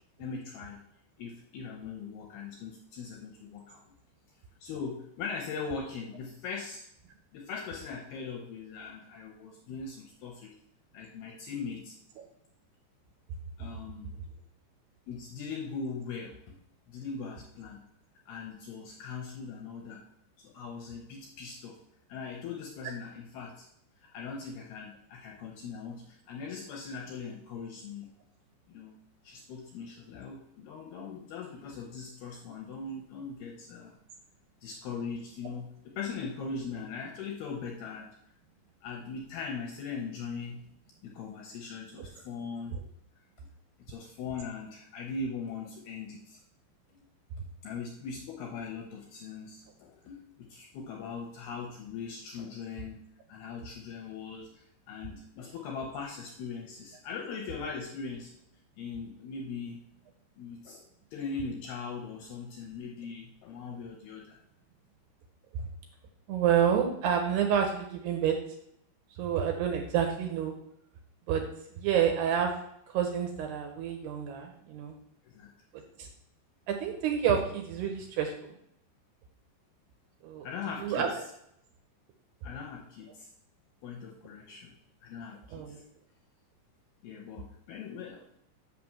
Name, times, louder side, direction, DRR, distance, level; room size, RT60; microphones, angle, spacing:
voice 1, 0.2-0.8 1.2-3.8 4.6-6.8 7.3-10.5 10.9-12.0 13.6-14.1 15.1-16.6 16.9-17.8 18.3-20.0 20.4-21.8 22.1-23.7 24.0-28.1 28.7-29.0 29.2-33.9 34.6-38.2 38.8-40.6 41.0-42.8 43.4-43.5 43.9-46.4 47.6-53.0 53.3-58.4 58.8-59.8 60.4-60.9 61.1-64.4 75.2-75.5 80.4-81.2 82.4-83.3 83.8-84.7 85.0-85.8 87.0-88.4, left 5 dB, 75° left, 2 dB, 2.4 m, -40 dB
voice 2, 66.3-68.4 69.2-70.5 71.3-71.4 71.8-72.5 72.9-74.9 76.0-76.1 76.7-78.6 80.2-80.5 80.8-81.3 85.5-85.8, right 8 dB, 70° right, 3 dB, 2.7 m, -28 dB
6.8 x 5.9 x 7.3 m, 0.74 s
omnidirectional pair, 5.5 m